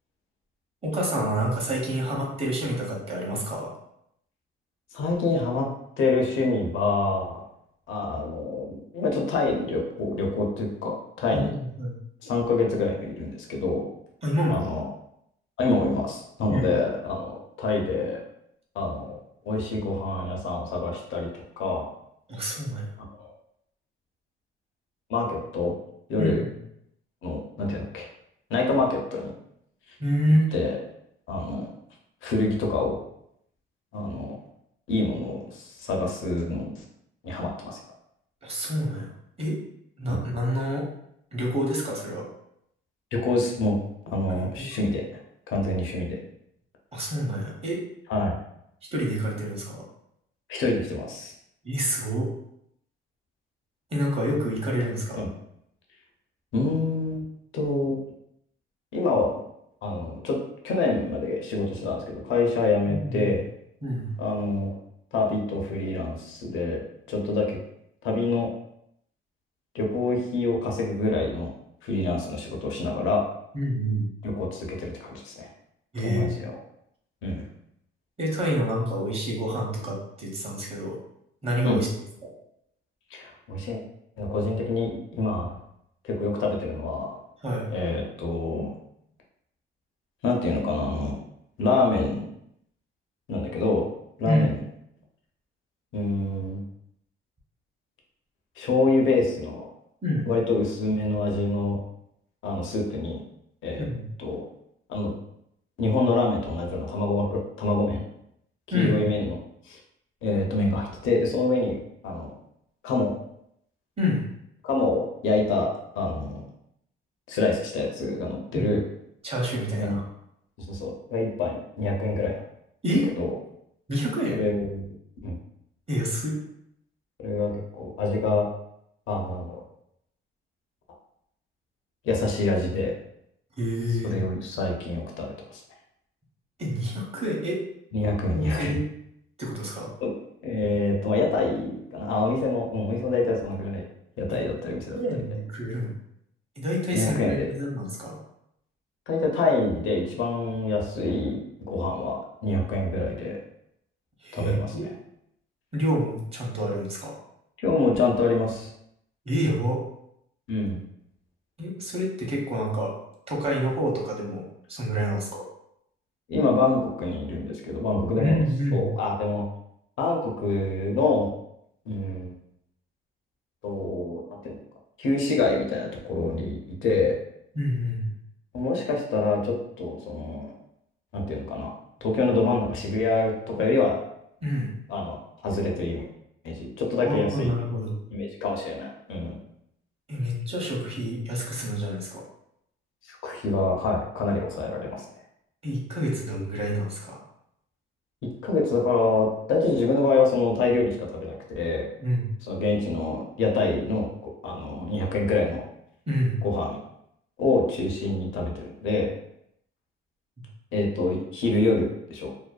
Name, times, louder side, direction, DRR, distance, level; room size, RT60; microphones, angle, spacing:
voice 1, 0.8-3.7 11.3-11.9 14.2-14.6 16.5-16.7 22.3-22.9 26.2-26.5 30.0-30.5 38.4-39.1 39.4-39.6 40.0-40.8 41.3-42.3 44.4-44.7 46.9-47.8 48.9-49.8 51.6-52.3 53.9-55.2 62.9-63.4 63.8-64.2 73.5-74.1 75.9-76.3 78.2-81.0 81.4-81.9 82.2-82.3 87.4-87.7 94.3-94.5 100.0-100.3 103.8-104.1 108.7-109.1 114.0-114.3 118.5-118.7 119.2-120.0 122.8-123.1 123.9-124.4 125.9-126.4 133.6-134.1 136.6-137.6 138.3-138.9 139.4-139.9 144.9-145.9 146.6-148.2 154.2-154.8 155.7-157.2 159.3-159.8 161.6-162.9 163.3-164.4 164.7-165.4 168.2-168.9 177.5-178.1 184.4-184.7 187.0-188.0 190.1-192.2 195.6-197.2 202.0-202.3 206.1-206.4, equal, 30° right, -1 dB, 0.8 m, -27 dB
voice 2, 4.9-5.7 6.0-7.4 7.9-11.5 12.2-13.8 14.5-14.9 15.6-18.2 18.7-19.2 19.5-21.9 23.2-23.3 25.1-25.7 26.1-26.4 27.2-28.1 28.5-29.3 30.5-30.8 31.3-31.7 32.2-33.0 33.9-34.4 34.9-36.8 37.2-37.8 40.1-40.2 43.1-43.8 44.1-45.0 45.5-46.2 48.1-48.3 50.5-51.3 55.2-55.3 56.5-57.3 57.5-58.0 58.9-59.4 59.8-60.4 60.6-63.4 64.2-64.7 65.1-66.8 67.1-67.6 68.0-68.5 69.7-71.5 71.8-73.2 74.2-75.5 76.0-76.5 77.2-77.5 81.6-81.8 83.1-83.8 84.2-85.6 86.0-87.2 87.7-88.7 90.2-91.2 91.6-92.2 93.3-93.9 94.2-94.6 95.9-96.6 98.6-99.6 100.3-101.8 102.4-103.2 103.6-103.9 104.2-104.4 104.9-105.1 105.8-108.0 108.7-109.4 109.6-109.8 110.2-111.8 112.0-112.3 112.8-113.1 114.6-115.7 116.0-116.4 117.3-118.8 119.8-120.0 120.7-122.4 123.2-123.3 124.3-124.9 125.2-125.4 127.2-127.5 127.8-128.5 129.1-129.6 132.0-132.9 134.0-135.6 137.9-138.8 140.0-140.1 140.4-143.8 144.2-145.2 146.9-147.5 149.1-151.4 151.7-153.4 154.3-154.9 157.6-158.7 160.5-160.8 166.3-168.4 168.7-169.4 170.0-171.3 171.9-172.3 173.6-174.6 175.0-177.1 178.5-180.5 181.1-181.7 182.0-184.0 184.9-186.1 186.4-187.5 188.1-189.4 193.1-195.1 198.4-201.9 202.5-204.1 204.4-205.6 206.4-206.8 207.4-209.1 210.7-212.3, left 3 dB, 80° left, 0 dB, 0.6 m, -26 dB
2.6 x 2.1 x 2.3 m, 0.75 s
cardioid pair, 90°, 20 cm